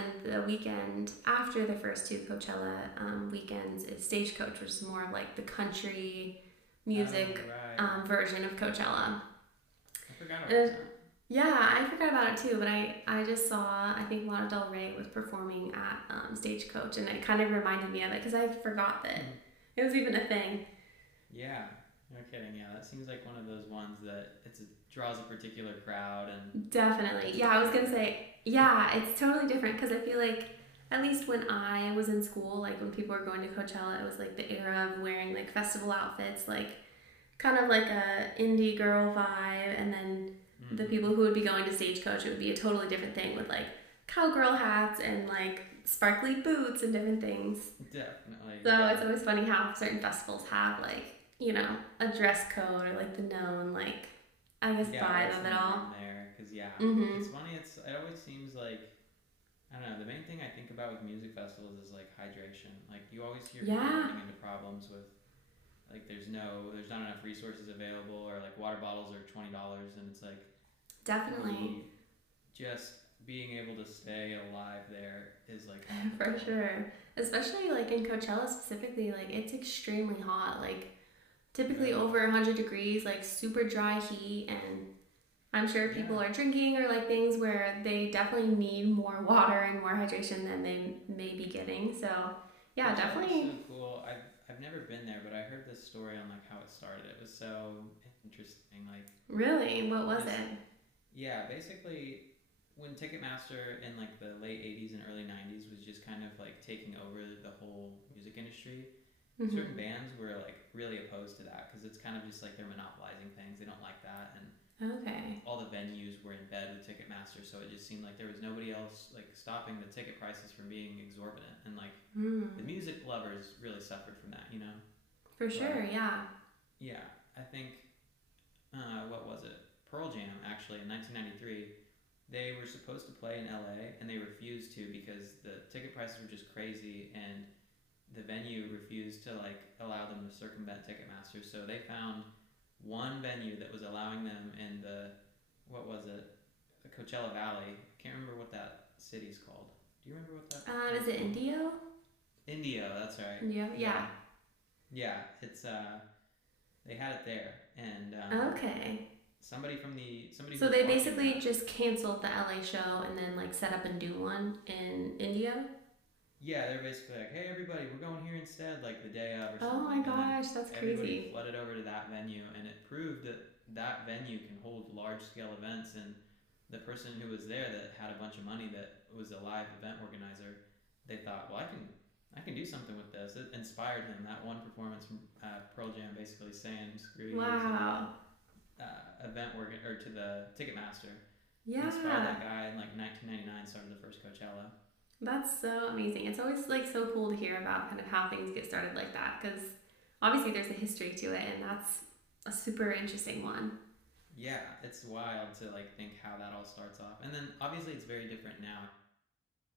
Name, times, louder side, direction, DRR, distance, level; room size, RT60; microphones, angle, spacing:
voice 1, 0.0-6.3 6.9-7.3 7.8-9.2 10.1-10.2 10.5-10.7 11.3-19.2 19.8-20.6 26.7-28.1 28.5-30.4 30.9-36.7 37.0-37.1 37.4-40.3 40.7-43.7 44.1-45.5 45.8-47.7 48.6-51.0 51.4-54.1 54.6-55.8 56.8-57.3 63.6-64.1 71.1-71.7 75.9-76.8 77.2-80.8 81.5-84.8 85.5-92.3 92.8-93.5 99.3-100.5 109.4-109.7 114.8-115.4 122.1-122.6 125.4-126.2 150.7-151.8 153.4-154.0 158.3-159.0 160.6-165.7 169.6-171.3 187.3-188.1 191.7-192.3 195.2-199.6 200.2-202.0 202.5-203.7, right 3 dB, 60° right, 4 dB, 0.3 m, -32 dB
voice 2, 6.9-7.9 10.2-10.8 19.2-19.4 21.3-21.8 22.1-26.5 27.4-27.9 40.6-41.1 47.8-49.1 54.8-56.9 57.3-58.9 59.7-65.1 65.9-70.4 71.3-71.9 72.5-72.9 73.2-76.5 81.7-82.1 85.9-86.2 92.8-99.0 100.1-100.4 101.1-102.2 102.8-108.9 109.5-114.5 115.3-121.9 122.6-124.8 125.5-125.8 126.8-127.8 128.7-129.6 129.9-131.7 132.3-137.5 138.1-142.3 142.8-145.1 145.7-146.3 146.7-149.7 150.0-151.4 152.5-153.4 153.7-154.1 154.9-156.0 156.8-158.6 159.4-161.4 166.4-170.4 170.7-176.2 176.7-180.6 181.0-181.9 182.3-188.0 188.8-191.2 191.8-194.7 204.3-208.9, left 3 dB, 40° left, 3 dB, 0.3 m, -45 dB
3.1 x 2.1 x 2.6 m, 0.68 s
head